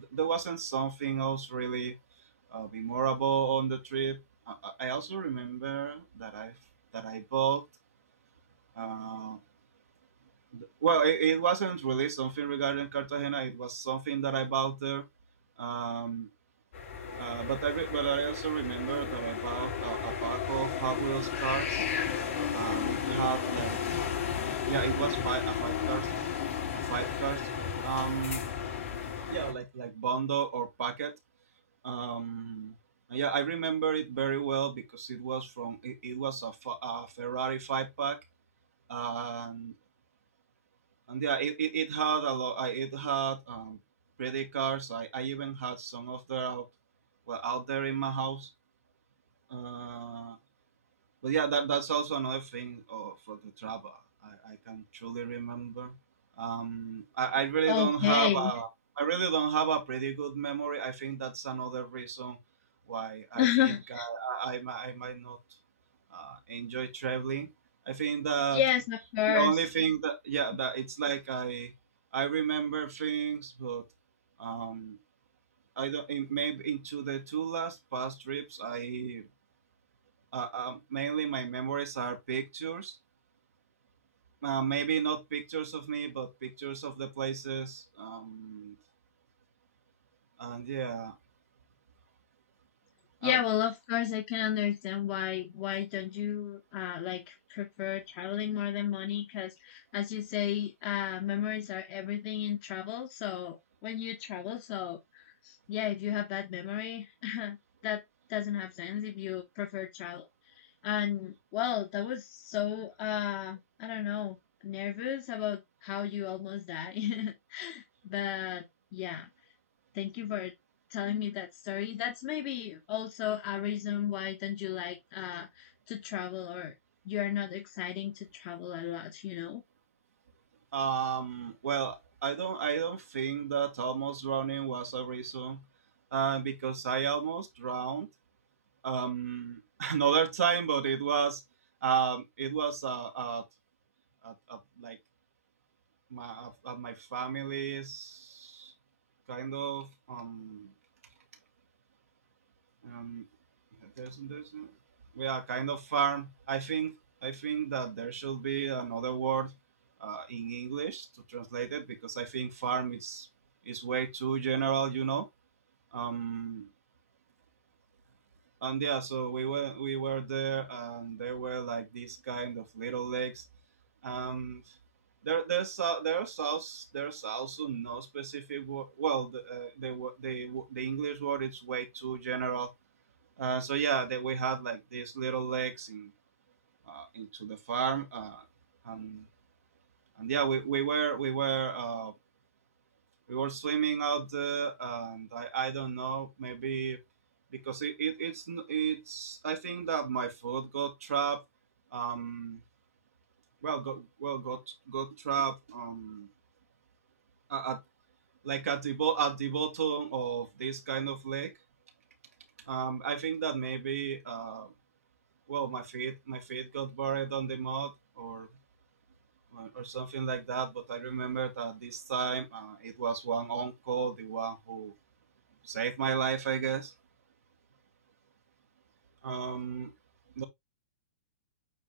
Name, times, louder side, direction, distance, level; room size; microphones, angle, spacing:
voice 1, 0.0-2.0 2.5-4.2 4.5-6.6 6.9-7.6 8.8-9.4 10.5-15.0 15.6-16.3 17.2-21.8 22.5-23.8 24.7-26.1 26.7-27.5 27.8-28.4 29.3-31.1 31.8-32.8 33.1-38.2 38.9-39.7 41.1-43.8 44.2-46.7 47.3-48.5 49.5-50.4 51.2-56.0 56.4-58.7 59.0-62.4 62.9-65.4 66.1-67.5 67.9-68.6 69.3-71.7 72.1-73.8 74.4-75.0 75.8-79.3 80.3-83.0 84.4-88.8 90.4-91.1 93.2-93.4 130.7-135.6 136.1-138.1 138.8-141.4 141.8-143.4 144.2-145.0 146.1-148.7 149.3-150.7 152.8-153.3 153.8-154.7 155.1-157.0 157.2-159.5 160.0-163.3 163.7-165.3 165.9-166.7 168.6-173.4 174.0-174.6 175.2-182.7 183.4-186.1 186.9-188.4 188.8-189.3 190.2-192.1 193.3-197.0 197.5-201.4 201.9-202.6 203.6-204.6 204.9-206.3 207.5-207.8 208.4-211.5 212.7-214.7 215.5-218.5 219.5-224.9 225.6-226.9 229.2-229.9 230.4-230.5, right 7 dB, 85° right, 2.0 m, -32 dB
sound 1, 16.7-29.5, left 7 dB, 75° left, 4.3 m, -33 dB
voice 2, 57.7-58.5 63.3-64.1 68.5-69.5 93.2-107.6 107.8-108.0 108.3-110.2 110.8-114.4 114.6-118.6 118.9-119.3 119.9-120.5 120.9-126.7 127.0-129.6, left 11 dB, 45° left, 1.7 m, -33 dB
8.6 x 3.9 x 3.5 m
hypercardioid pair, 130°, 8 cm